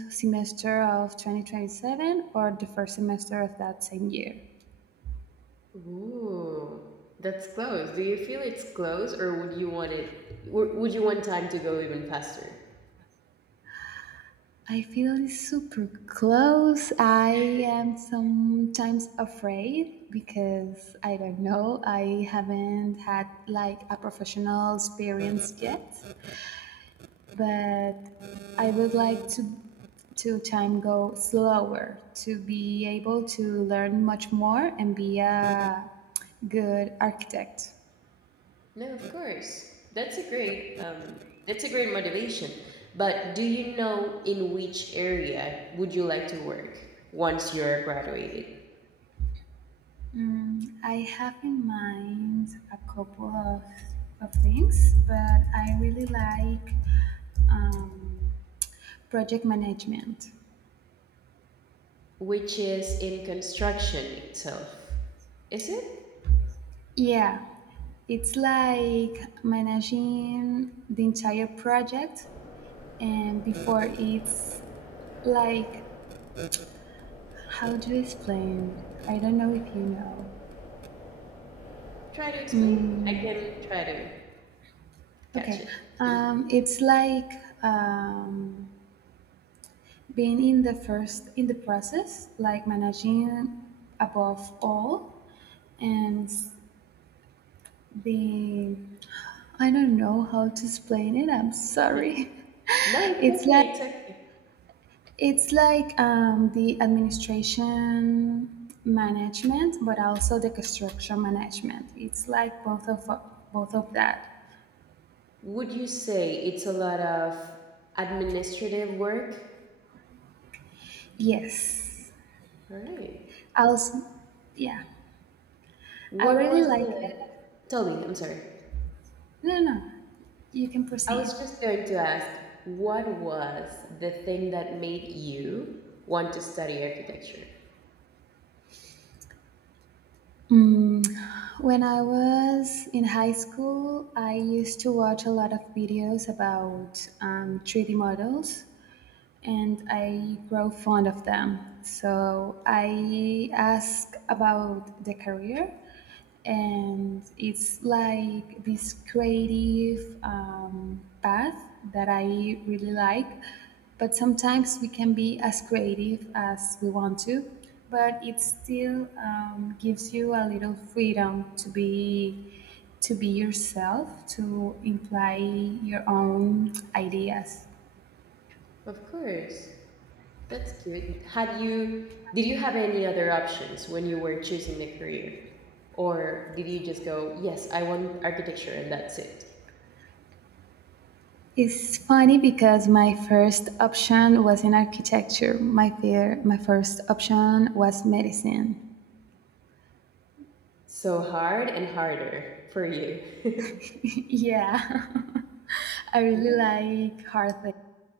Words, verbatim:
semester of twenty twenty-seven or the first semester of that same year. Ooh, that's close. Do you feel it's close, or would you want it? w- Would you want time to go even faster? I feel it's super close. I am sometimes afraid because I don't know. I haven't had like a professional experience yet, but I would like to to time go slower to be able to learn much more and be a good architect. No, of course. That's a great um, that's a great motivation. But do you know in which area would you like to work once you're graduated? Mm, I have in mind a couple of, of things, but I really like um, project management. Which is in construction itself. Is it? Yeah, it's like managing the entire project, and before it's like, how do you explain? I don't know if you know. Try to explain. I can try to catch Okay, it. um, it's like um, being in the first in the process, like managing above all, and the I don't know how to explain it. I'm sorry. No, it's It's like okay. It's okay. it's like um, the administration management, but also the construction management. It's like both of both of that. Would you say it's a lot of administrative work? Yes. All right. Also, yeah, I What really was like it. the? Tell me. I'm sorry. No, no, no. You can I proceed. was just going to ask, what was the thing that made you want to study architecture? Mm, when I was in high school, I used to watch a lot of videos about um, three D models, and I grow fond of them. So I asked about the career, and it's like this creative um, path that I really like. But sometimes we can be as creative as we want to, but it still um, gives you a little freedom to be to be yourself, to imply your own ideas. Of course. That's cute. Had you did you have any other options when you were choosing the career? Or did you just go, yes, I want architecture and that's it? It's funny because my first option was in architecture. My fear, my first option was medicine. So hard and harder for you. Yeah, I really like hard things.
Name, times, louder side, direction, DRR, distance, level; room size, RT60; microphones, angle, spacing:
voice 1, 0.0-4.3 13.7-14.2 14.7-20.8 21.0-26.8 27.3-27.9 28.2-29.6 30.2-35.9 36.4-37.7 39.0-39.1 50.1-52.5 53.0-53.6 54.2-56.6 56.9-57.1 57.4-58.2 58.8-60.1 67.0-67.4 68.1-70.7 71.0-72.1 73.0-74.2 75.2-75.7 76.4-76.6 77.4-80.3 82.5-83.3 85.3-87.2 87.6-88.7 90.2-92.1 92.4-93.5 94.0-95.0 95.8-96.3 97.9-98.8 99.1-102.3 102.7-103.6 105.2-108.5 108.9-113.2 113.5-114.2 120.8-121.8 123.5-124.0 124.6-124.9 125.9-126.9 129.4-129.9 130.5-131.3 140.5-148.6 149.4-151.6 151.9-154.0 154.3-155.7 156.4-157.5 157.8-161.5 161.8-163.7 164.0-167.4 167.9-168.3 168.7-172.3 172.7-172.8 173.0-174.1 174.4-177.4 191.6-198.8 203.6-203.7 204.0-205.4 205.7-207.7, right 11 dB, 60° right, 18 dB, 0.4 m, -25 dB
voice 2, 5.7-6.8 7.2-12.5 17.3-17.6 38.8-39.6 39.9-41.2 41.5-46.9 47.1-48.5 62.2-64.9 65.5-65.8 82.1-84.1 85.3-85.7 86.1-86.2 101.9-102.0 102.9-103.9 115.4-117.5 117.9-119.5 122.7-123.1 126.1-127.1 127.7-128.5 131.1-132.3 132.7-135.7 136.1-137.4 178.9-179.7 180.5-182.0 182.3-185.3 185.9-189.3 200.9-203.7 206.3-206.6, right 2 dB, 20° right, 4 dB, 1.2 m, -31 dB
sound 1, 72.2-84.1, left 1 dB, 45° left, 4.0 m, -44 dB
17.0 x 8.8 x 2.8 m, 1.3 s
supercardioid pair, 50°, 19 cm